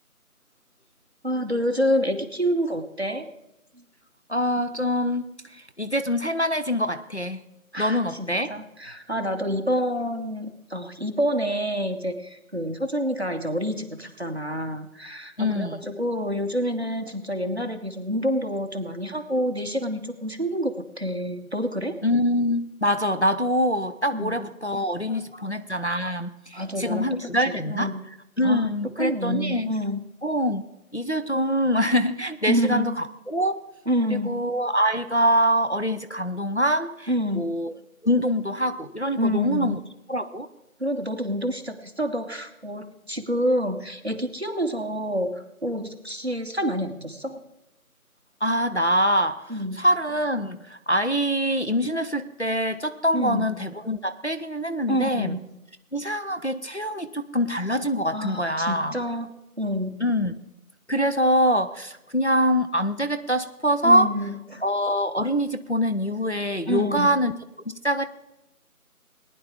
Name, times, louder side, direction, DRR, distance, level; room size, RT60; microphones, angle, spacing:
voice 1, 1.2-3.3 7.7-22.0 24.1-24.3 25.1-25.5 26.5-27.2 27.5-28.0 28.4-28.7 29.0-30.0 32.5-33.0 33.9-34.4 37.1-37.6 39.2-39.8 40.8-47.4 49.5-49.8 53.1-53.5 54.9-55.4 58.1-59.3 59.6-60.0 63.8-64.6 66.7-67.1, equal, 45° right, 6 dB, 1.0 m, -28 dB
voice 2, 4.3-7.4 7.8-8.5 15.4-15.9 22.0-27.9 28.4-29.7 30.2-30.6 30.9-33.6 34.1-37.7 38.0-39.8 40.1-40.5 48.4-55.4 55.9-58.9 60.0-60.3 60.9-64.1 64.6-67.3 67.8-68.1, equal, 50° left, 10 dB, 0.5 m, -24 dB
19.0 x 10.0 x 3.6 m, 0.92 s
figure-of-eight pair, 180°, 44 cm